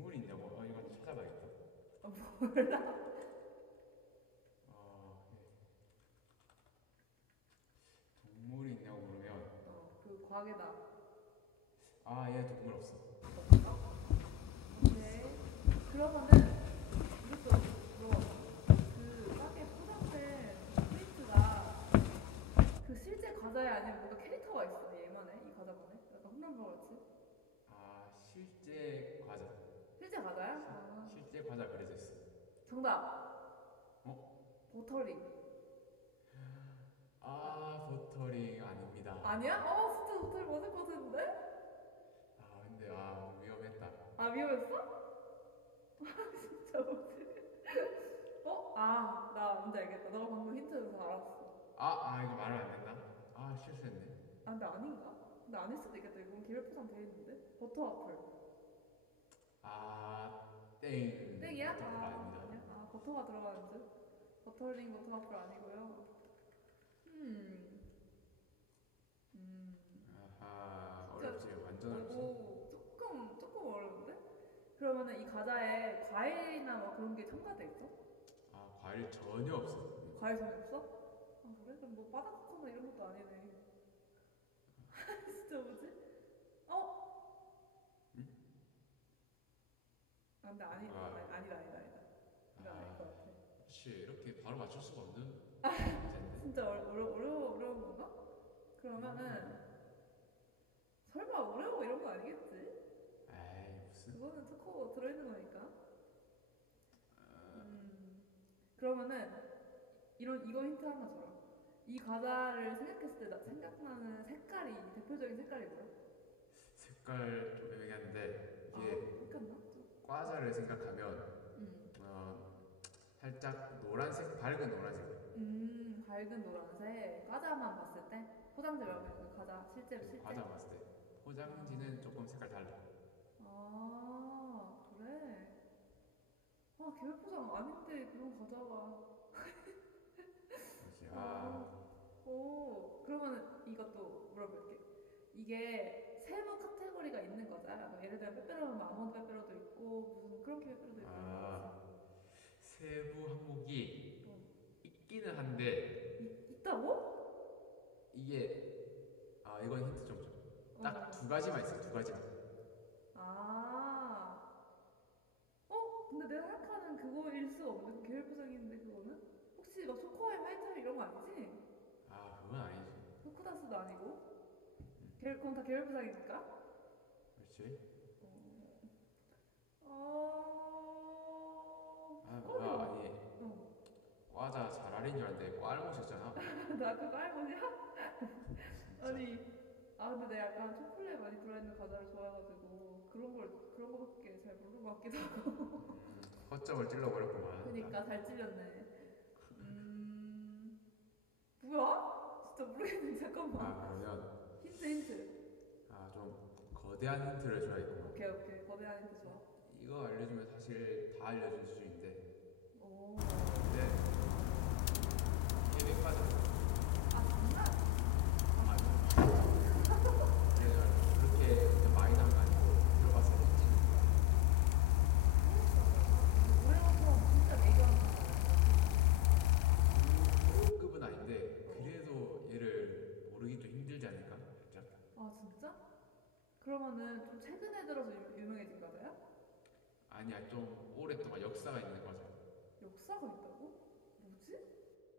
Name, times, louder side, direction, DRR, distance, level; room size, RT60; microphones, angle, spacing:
voice 1, 0.0-1.5 4.7-5.4 7.8-9.5 11.8-13.0 14.6-15.2 22.4-22.6 27.7-29.5 30.7-30.8 31.1-32.1 34.0-34.2 36.3-36.8 37.2-39.3 42.4-43.9 51.8-53.0 53.3-54.1 59.6-60.3 60.8-62.5 64.7-64.8 70.0-72.3 78.5-80.2 88.1-88.3 90.7-91.2 92.6-93.1 93.7-95.4 96.1-96.4 99.0-99.6 103.3-104.2 107.2-107.6 113.5-113.6 116.5-118.4 118.7-119.0 120.0-121.2 121.9-122.5 123.2-125.1 128.9-129.0 130.0-130.8 131.2-132.7 140.8-141.7 151.0-151.7 152.3-153.9 154.8-155.9 158.1-158.6 159.4-160.3 160.8-162.2 172.1-173.0 175.0-175.1 177.4-177.8 182.2-183.1 184.3-186.4 188.5-189.2 195.8-197.9 199.4-199.9 203.6-204.3 204.7-205.1 205.9-206.4 206.7-208.1 209.2-209.3 209.6-212.2 213.6-214.0 215.6-216.3 218.6-219.5 220.5-224.1 229.4-234.4 234.7-234.8 240.1-242.3, left 6 dB, 65° left, 2 dB, 2.9 m, -45 dB
voice 2, 2.0-3.4 9.7-10.8 13.4-13.8 14.9-15.4 15.9-16.6 17.2-17.7 17.9-18.5 18.9-21.8 22.8-27.0 30.0-31.2 32.7-33.1 34.7-35.3 37.4-37.5 39.2-41.4 44.2-44.9 46.0-48.2 48.4-51.5 54.5-55.1 55.5-58.2 61.4-63.8 64.6-66.1 67.1-67.8 69.3-70.1 71.2-71.4 71.9-74.2 74.8-77.9 80.1-80.8 81.4-83.6 84.9-85.9 86.7-86.9 90.4-92.0 92.6-93.1 95.6-98.1 98.8-99.6 101.1-102.8 104.1-105.7 107.5-108.2 108.8-109.4 110.2-111.3 111.9-115.9 118.7-119.0 119.3-119.9 121.6-121.9 125.3-128.3 128.5-130.4 131.4-131.9 133.4-135.6 136.8-139.0 139.3-139.7 140.2-141.7 142.3-144.8 145.3-145.9 146.2-151.5 154.3-154.4 156.2-156.3 156.6-157.1 160.8-161.1 163.1-164.4 165.7-169.2 169.6-171.6 173.2-174.2 174.8-174.9 175.2-176.4 178.2-178.8 179.8-182.9 183.4-183.6 186.4-189.4 190.0-196.2 197.7-199.1 199.6-200.7 201.6-202.1 202.6-203.7 204.6-205.3 208.2-209.4 212.7-213.7 214.3-214.7 217.1-217.8 218.6-219.0 219.8-220.8 223.2-223.4 225.1-228.9 231.8-232.0 235.2-235.8 236.6-239.1 242.8-243.7 244.2-244.6, right 1 dB, 20° right, 3 dB, 3.6 m, -45 dB
sound 1, 13.2-22.8, left 12 dB, 40° left, 0.5 m, -32 dB
sound 2, 213.2-230.7, left 19 dB, 90° left, 0.6 m, -31 dB
29.0 x 28.5 x 5.3 m, 2.9 s
cardioid pair, 105°, 44 cm